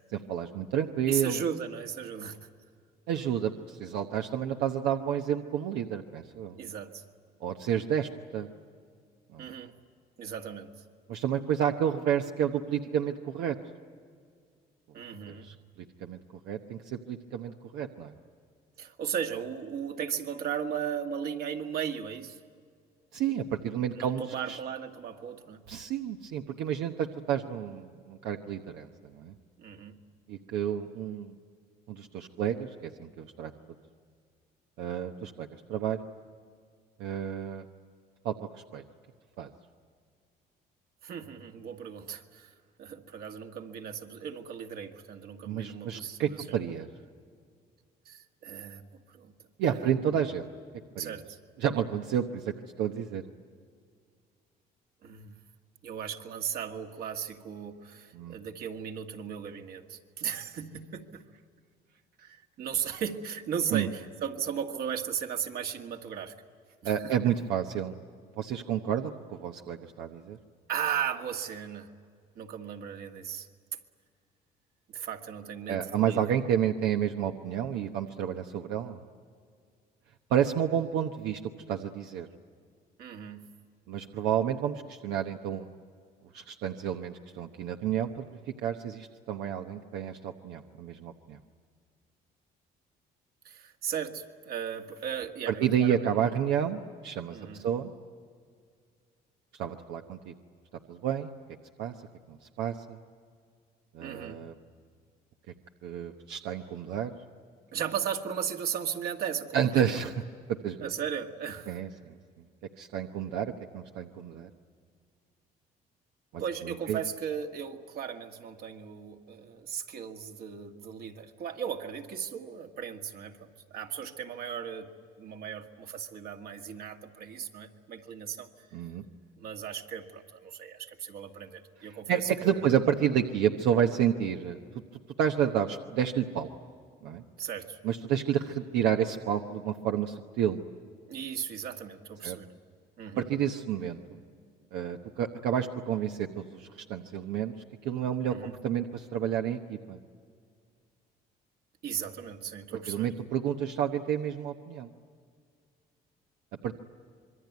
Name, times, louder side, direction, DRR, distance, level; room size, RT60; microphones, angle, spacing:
voice 1, 0.1-1.4 3.1-6.6 7.4-8.5 9.3-9.5 11.1-13.6 15.3-15.5 16.0-16.2 16.4-18.1 23.1-24.6 25.7-29.3 30.3-31.3 31.9-33.5 34.8-36.0 37.0-37.7 38.2-38.8 39.4-39.5 45.4-46.9 49.6-50.5 50.9-51.2 51.6-53.2 58.1-58.4 63.7-63.9 66.8-67.9 68.4-70.4 75.7-79.0 80.3-82.3 83.9-85.7 86.3-91.4 95.5-97.9 99.5-100.3 100.9-101.3 101.8-101.9 102.3-103.0 103.9-104.5 105.8-107.1 109.5-110.1 110.5-110.9 111.7-112.2 112.8-114.5 116.3-117.0 128.7-129.0 131.9-134.6 135.2-136.5 137.0-137.2 137.8-140.6 142.2-142.4 143.2-144.2 144.7-147.5 147.8-150.0 152.9-154.9 156.6-156.7, right 9 dB, 85° right, 4 dB, 1.1 m, -30 dB
voice 2, 1.1-2.4 6.6-7.0 9.4-9.7 10.2-10.7 14.9-15.5 18.8-22.4 23.9-25.6 29.6-30.0 41.0-42.5 42.8-46.6 48.1-48.8 49.1-49.3 49.7-49.9 51.0-51.4 55.0-55.4 55.8-61.2 62.2-66.3 66.8-67.0 70.7-71.9 72.4-73.5 74.9-76.3 83.0-83.4 93.4-96.1 97.3-97.7 104.0-104.4 107.7-110.0 110.8-111.8 116.4-124.9 125.2-128.7 129.4-132.7 137.4-137.8 141.1-142.5 143.0-143.3 148.3-148.5 151.8-153.1, right 8 dB, 65° right, 4 dB, 2.0 m, -36 dB
26.0 x 22.5 x 9.4 m, 2.1 s
cardioid pair, 110°, 17 cm